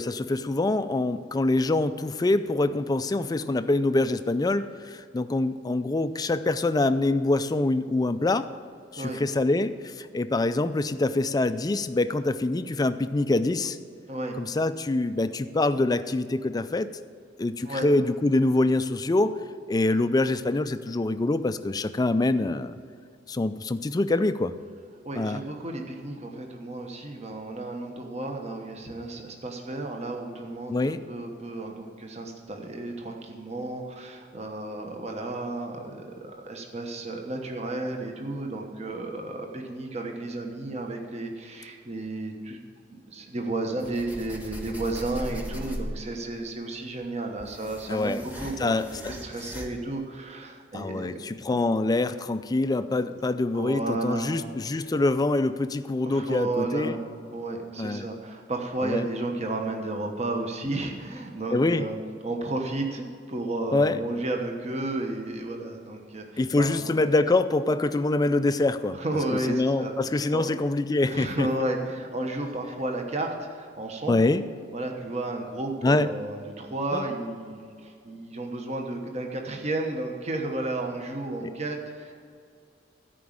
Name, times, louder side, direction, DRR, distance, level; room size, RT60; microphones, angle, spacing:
voice 1, 0.0-8.5 8.9-13.8 14.4-16.9 17.4-19.4 19.7-22.7 23.3-24.5 25.2-25.4 30.7-31.0 47.9-48.2 48.6-49.1 50.7-57.0 57.8-58.1 58.8-59.0 61.5-61.8 63.7-64.0 66.4-69.0 69.5-71.5 74.1-74.4 75.8-76.1 76.9-77.1, left 2 dB, 20° left, 12 dB, 0.4 m, -25 dB
voice 2, 14.1-14.4 17.6-17.9 25.0-42.6 42.9-48.8 49.1-51.2 51.5-51.7 53.5-54.5 56.0-57.0 57.3-62.0 62.2-66.7 68.9-69.9 70.3-70.5 71.1-74.3 74.7-82.1, right 2 dB, 35° right, 3 dB, 1.1 m, -32 dB
sound 1, 43.8-46.2 47.0-49.7, equal, 10° right, 1.2 m, -38 dB
13.0 x 5.1 x 7.4 m, 2.3 s
head